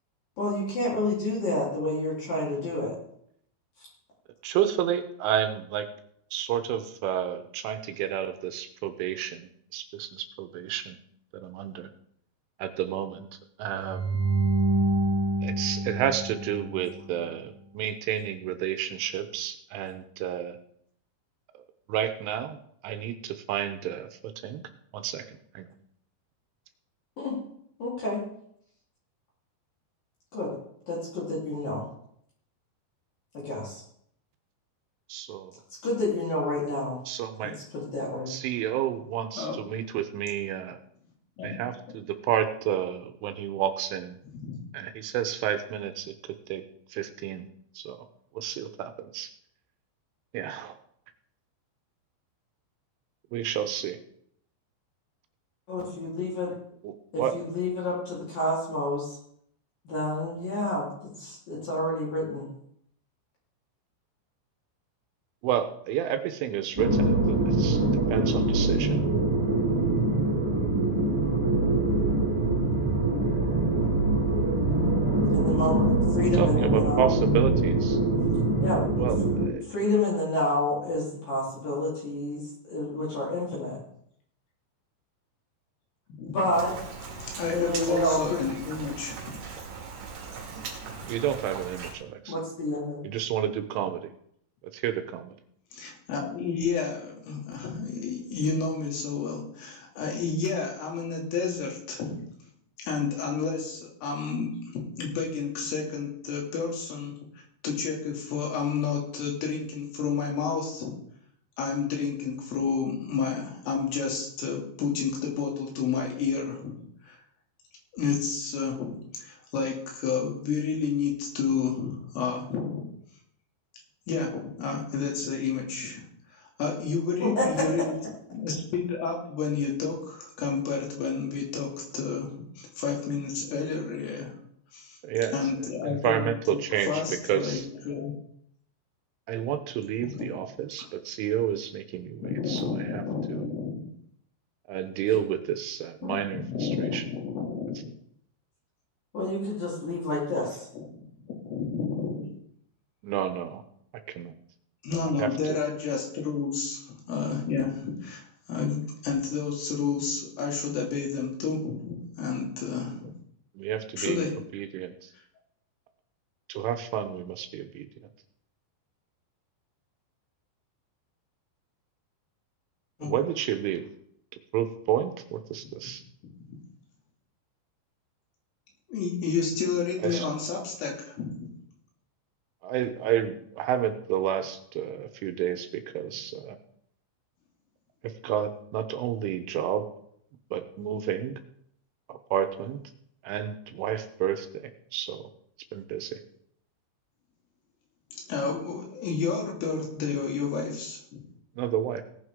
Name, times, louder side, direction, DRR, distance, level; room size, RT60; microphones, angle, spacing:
voice 1, 0.4-2.9 27.2-27.4 27.8-28.2 30.3-30.5 30.9-31.8 33.3-33.8 35.8-37.0 37.7-38.3 55.7-56.5 57.1-59.2 59.8-62.5 75.3-75.9 76.1-77.1 78.6-78.9 79.7-83.8 86.3-86.7 87.5-88.4 92.3-93.2 127.2-127.5 146.0-146.1 149.1-150.7, left 2 dB, 45° left, -6 dB, 5.0 m, -29 dB
voice 2, 4.4-5.9 6.3-11.0 11.3-11.9 12.6-13.3 13.6-14.1 15.4-20.6 21.9-22.6 22.8-24.1 24.4-24.6 24.9-25.2 25.5-25.7 35.1-35.5 37.1-37.6 38.3-40.8 41.4-44.2 44.7-46.1 46.5-46.6 46.9-47.5 47.8-48.0 48.3-49.3 50.3-50.8 53.3-54.0 56.8-57.3 65.4-69.1 76.2-78.0 78.9-79.6 91.0-92.3 93.0-94.1 94.7-95.4 135.0-137.0 137.3-137.7 139.3-143.0 143.3-143.5 144.7-147.0 153.0-153.6 154.2-154.3 155.2-155.6 163.6-165.1 166.5-167.9 173.0-173.8 174.5-176.0 180.0-180.3 180.6-180.7 182.6-186.6 188.0-189.9 190.5-191.3 192.1-192.8 193.2-195.2 195.7-196.2 201.6-202.0, right 10 dB, 80° right, 9 dB, 3.3 m, -30 dB
sound 1, 13.8-17.0, right 2 dB, 40° right, 1.7 m, -27 dB
voice 3, 44.3-44.6 83.5-83.6 86.2-86.5 87.2-89.4 95.7-102.2 102.8-107.2 107.6-110.9 111.6-116.7 117.1-117.2 117.9-122.9 124.1-126.0 126.3-128.0 128.3-134.3 134.7-135.0 135.3-136.6 136.9-138.1 140.1-140.3 142.2-143.9 146.3-147.9 150.7-152.3 154.8-163.1 164.0-164.4 173.0-173.2 178.9-181.3 198.1-201.2, left 5 dB, 80° left, 0 dB, 5.2 m, -31 dB
sound 2, 66.8-79.5, right 2 dB, 10° right, 1.5 m, -24 dB
Rain, 86.5-91.9, right 5 dB, 60° right, 3.8 m, -39 dB
18.0 x 9.4 x 3.7 m, 0.68 s
omnidirectional pair, 5.7 m